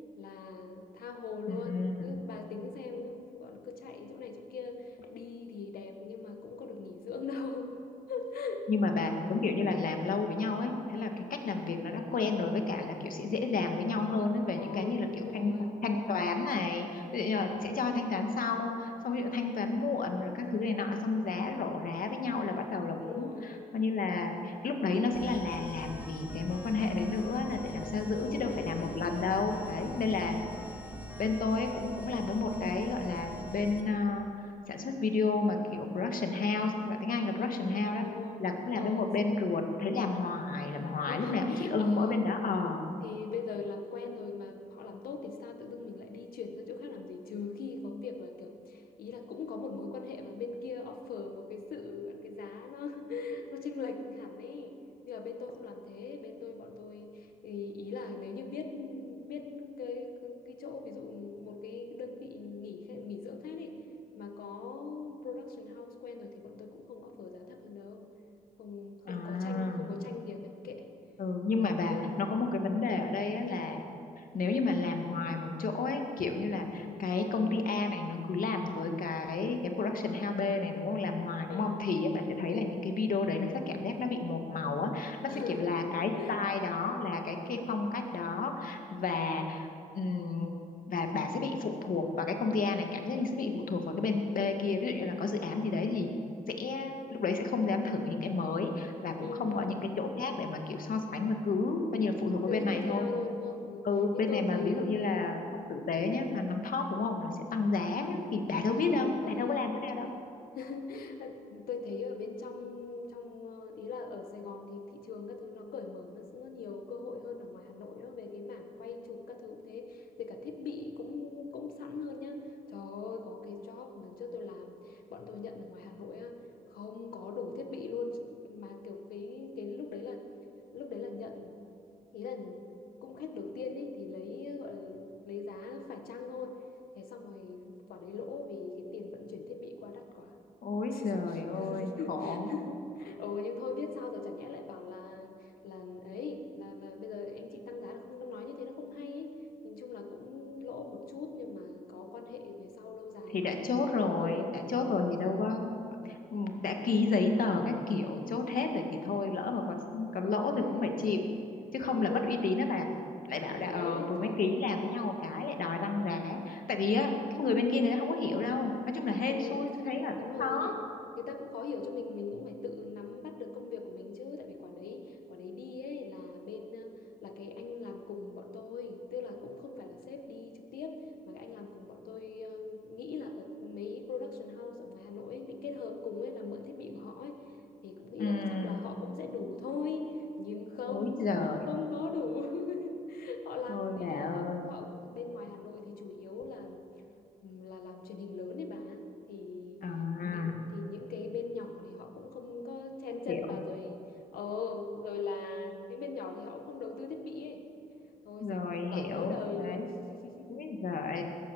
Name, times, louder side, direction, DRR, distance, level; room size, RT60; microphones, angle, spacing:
voice 1, 0.2-8.7 11.4-11.7 14.5-15.8 17.3-17.8 22.9-23.7 27.8-28.8 29.9-30.3 37.5-38.5 38.8-39.3 41.1-42.3 43.0-54.8 55.0-63.8 64.1-68.1 68.6-70.9 71.9-72.3 76.7-77.1 81.5-81.9 85.2-86.4 99.2-99.7 102.5-105.4 108.7-109.7 110.5-126.4 126.7-130.3 130.7-131.6 132.1-132.7 133.0-136.6 136.9-140.4 140.9-149.4 149.6-155.0 160.2-161.0 161.8-162.3 163.5-164.9 169.2-169.7 170.1-170.8 171.2-187.6 187.8-196.8 197.4-199.9 200.2-207.7 208.2-210.5, left 4 dB, 90° left, 6 dB, 1.4 m, -41 dB
voice 2, 1.5-2.1 8.7-15.5 15.8-30.4 31.2-38.0 38.4-42.9 69.1-69.9 71.2-73.9 74.2-89.7 89.9-90.5 90.9-96.1 96.6-103.1 103.8-105.4 105.7-110.1 140.6-142.5 153.3-161.2 161.7-162.9 163.3-167.1 167.4-170.7 188.2-188.8 190.9-191.7 193.7-194.7 199.8-200.5 203.3-203.6 208.4-209.9 210.5-211.2, left 4 dB, 70° left, 4 dB, 1.9 m, -31 dB
sound 1, 25.1-33.8, equal, 15° right, 2.5 m, -43 dB
20.0 x 8.5 x 7.3 m, 2.5 s
cardioid pair, 60°, 15 cm